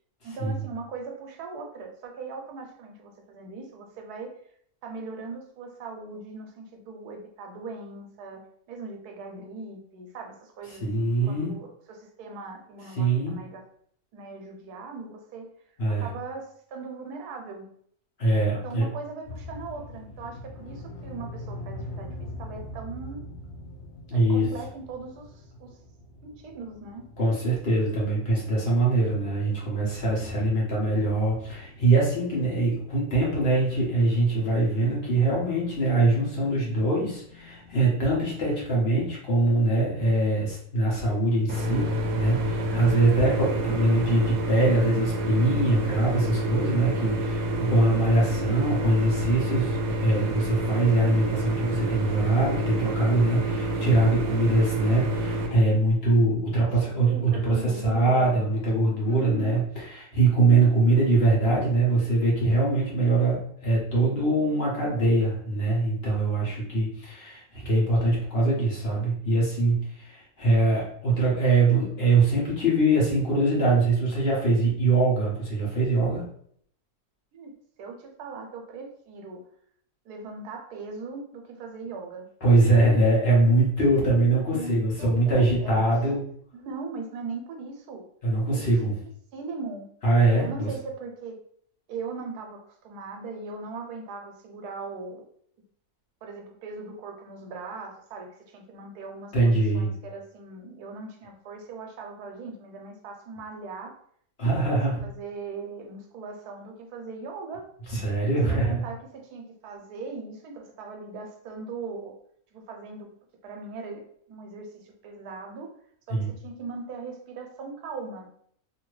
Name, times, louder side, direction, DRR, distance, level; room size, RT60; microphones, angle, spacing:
voice 1, 0.2-4.3 4.8-13.6 14.1-15.5 15.9-17.7 18.5-23.2 24.1-25.8 26.2-27.1 56.6-58.4 59.0-59.6 77.3-77.5 77.8-79.4 80.0-82.3 84.3-86.2 86.5-88.1 88.5-88.9 89.3-89.9 90.3-91.4 91.9-95.2 96.2-104.0 104.7-107.7 108.3-112.1 112.5-113.1 113.4-115.7 116.1-118.3, right 4 dB, 80° right, 3 dB, 1.1 m, -39 dB
voice 2, 10.8-11.6 13.0-13.3 15.8-16.1 18.2-18.8 24.1-24.5 27.2-41.9 42.1-76.3 82.4-86.2 88.2-88.9 90.0-90.7 99.3-99.9 104.4-105.0 107.9-108.8 116.1-116.3, right 2 dB, 45° left, -5 dB, 1.1 m, -23 dB
sound 1, 19.2-38.3, left 1 dB, 85° left, 0.5 m, -44 dB
sound 2, 41.5-55.5, equal, 65° right, 0.9 m, -28 dB
2.7 x 2.7 x 3.1 m, 0.64 s
omnidirectional pair, 1.7 m